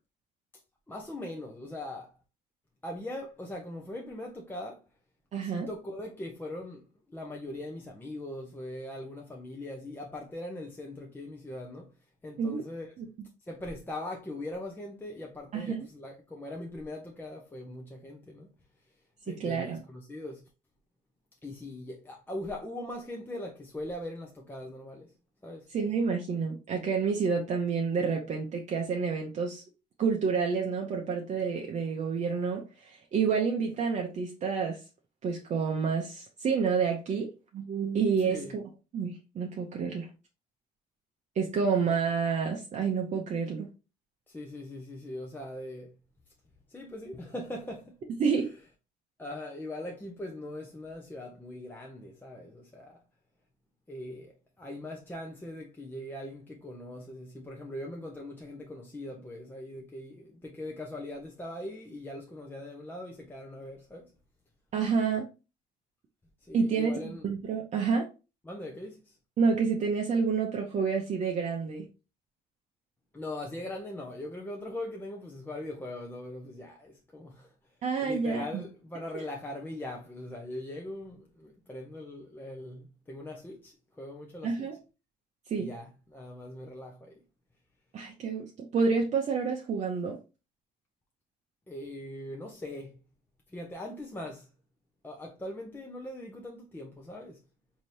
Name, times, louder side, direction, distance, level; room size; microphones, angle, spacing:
voice 1, 0.9-2.1 2.8-4.8 5.4-11.9 12.2-12.9 13.5-18.5 19.3-20.4 21.4-25.1 25.4-25.7 38.2-38.6 44.3-45.9 46.7-48.0 48.4-48.5 49.2-53.0 53.9-64.1 66.4-67.2 68.4-69.2 73.1-77.5 78.0-84.7 85.5-87.2 91.7-93.0 93.5-94.5 95.0-97.4, left 1 dB, 10° left, 0.6 m, -41 dB
voice 2, 5.3-5.7 12.4-12.6 13.0-13.1 15.5-15.9 19.3-19.8 25.7-29.6 30.0-34.8 35.2-37.3 37.5-38.6 38.9-40.1 41.4-43.7 48.2-48.5 64.7-65.2 66.5-68.0 69.4-71.9 77.8-78.6 79.1-79.2 84.4-84.8 85.5-85.7 87.9-90.2, right 5 dB, 45° right, 0.7 m, -29 dB
4.0 x 2.7 x 3.2 m
cardioid pair, 110°, 17 cm